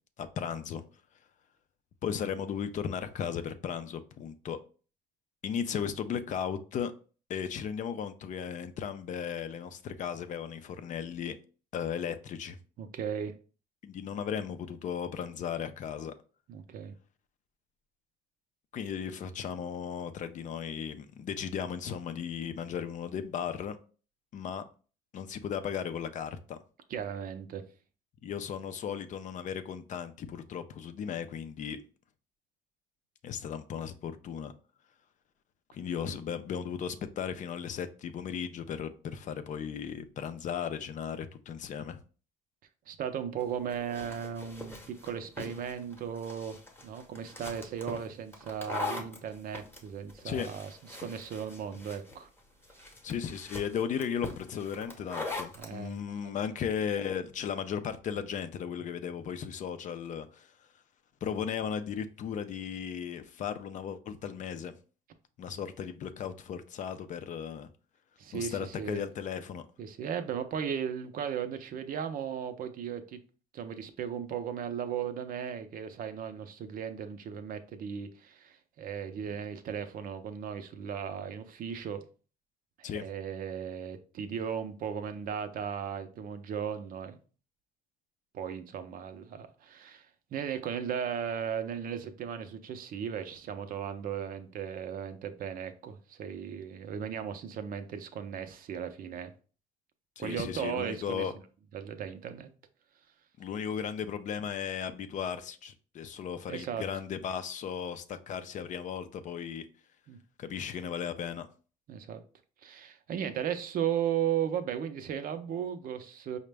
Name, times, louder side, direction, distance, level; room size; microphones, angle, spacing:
voice 1, 0.2-0.8 2.0-4.6 5.4-6.9 7.3-11.4 11.7-12.6 13.8-16.1 18.7-23.8 24.3-24.6 25.1-26.6 28.2-31.8 33.2-34.5 35.7-42.0 50.2-50.5 53.0-60.5 61.2-64.7 65.4-67.7 68.3-69.7 82.8-83.1 100.2-101.3 103.4-109.7 110.4-111.5, left 7 dB, 50° left, 0.4 m, -36 dB
voice 2, 12.8-13.3 16.5-16.9 26.9-27.6 42.9-50.7 51.0-52.3 55.6-56.3 68.2-69.0 69.8-73.2 73.5-82.0 82.8-87.2 88.3-99.3 100.2-101.3 101.7-102.5 106.5-106.8 110.1-110.2 111.9-112.2 112.6-116.4, right 8 dB, 55° right, 0.5 m, -36 dB
sound 1, 43.4-55.7, left 2 dB, 15° left, 0.9 m, -42 dB
4.9 x 2.1 x 3.3 m
cardioid pair, 110°, 17 cm